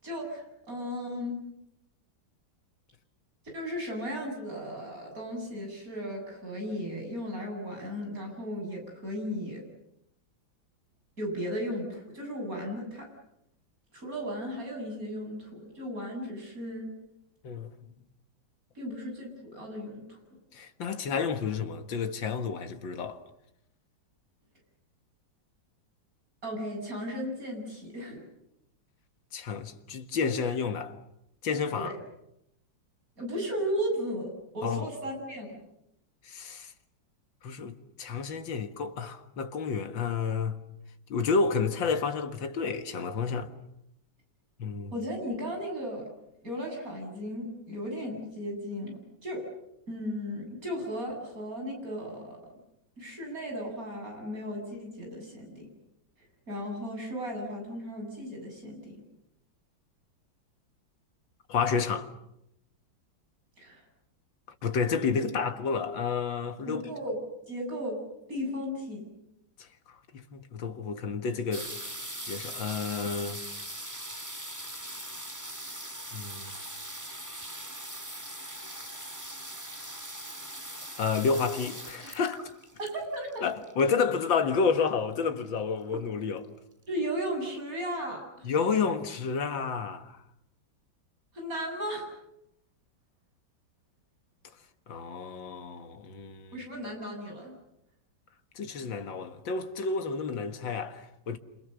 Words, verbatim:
就嗯，就是什么样子的东西是可以用来玩，然后也可以有别的用途。就是玩它除了玩还有一些用途，就玩只是嗯，并不是最主要的用途。那它其他用途是什么？这个其他用途我还是不知道。OK，强身健体，强就健身用的，健身房。对，不是屋子，我说哦，三遍了。不是强身健体公啊，那公园，嗯、我觉得我可能猜的方向都不太对，想的方向，嗯，我觉得你刚刚那个游乐场已经有点接近了，就嗯，就和和那个室内的话没有季节的限定，然后室外的话通常有季节的限定。滑雪场不对，这比那个大多了，呃，结溜构结构立方体，地方我都我可能对这个也是，呃，嗯，呃，溜滑梯，我真的不知道，你跟我说好，我真的不知道，我我努力哦。是游泳池呀，游泳池啊，很难吗？哦，嗯。我是不是难倒你了？这确实难倒我了，但我这个为什么那么难猜啊？我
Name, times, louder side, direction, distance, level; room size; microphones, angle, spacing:
voice 1, 0.0-1.4 3.5-9.6 11.2-13.1 13.9-16.9 18.8-20.2 26.4-28.2 31.7-31.9 33.2-35.6 44.9-46.0 46.4-49.4 49.9-52.4 53.0-55.7 56.5-58.9 63.6-63.8 65.4-65.5 66.6-67.2 67.5-68.0 68.3-69.0 82.8-83.5 86.9-88.5 91.3-92.1 96.5-97.6, equal, 45° right, 8.7 m, -35 dB
voice 2, 20.5-23.2 29.3-30.9 31.4-31.9 34.6-34.9 36.3-36.7 37.4-40.6 41.1-43.5 44.6-44.9 61.5-62.1 64.6-66.8 70.1-71.7 72.3-73.4 76.1-76.5 81.0-82.4 83.4-86.5 88.4-90.2 94.9-96.6 98.6-101.4, left 5 dB, 75° left, 2.3 m, -30 dB
sound 1, 71.5-84.0 84.9-85.0 85.2-85.6 85.9-86.4 87.0-87.1 87.3-87.4, right 1 dB, 10° right, 2.8 m, -41 dB
28.0 x 27.5 x 6.9 m
omnidirectional pair, 2.1 m